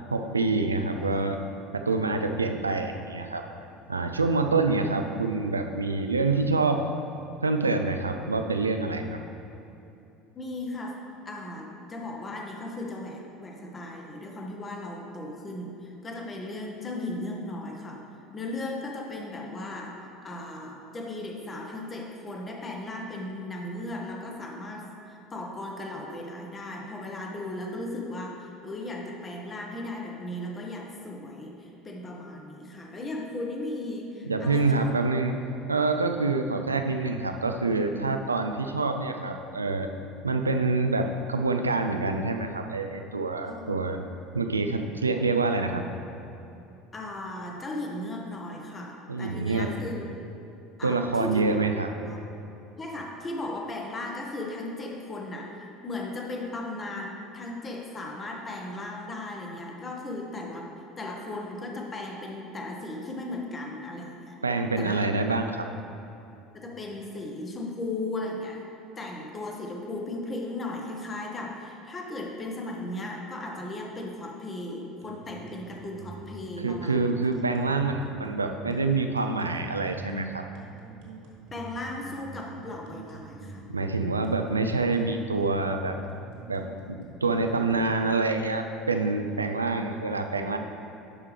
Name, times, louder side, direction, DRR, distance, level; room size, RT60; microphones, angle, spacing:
voice 1, 0.1-1.4 1.7-3.4 3.9-6.8 7.4-9.2 34.2-35.3 35.7-39.9 40.2-44.0 44.3-45.9 49.1-49.7 50.8-51.9 64.4-65.7 76.6-80.4 83.7-86.0 86.5-90.6, right 3 dB, 80° right, 6 dB, 0.4 m, -26 dB
voice 2, 10.3-18.0 18.3-34.9 36.8-36.9 38.3-38.4 43.4-43.7 45.1-45.3 46.9-50.1 50.8-51.4 52.0-52.2 52.8-64.4 64.8-65.0 66.5-68.6 69.0-77.1 79.5-79.6 81.5-83.7, left 2 dB, 25° left, 1 dB, 1.1 m, -36 dB
sound 1, 75.0-87.8, right 3 dB, 55° right, 1.5 m, -45 dB
11.0 x 4.7 x 3.3 m, 2.8 s
figure-of-eight pair, 70°, 0 cm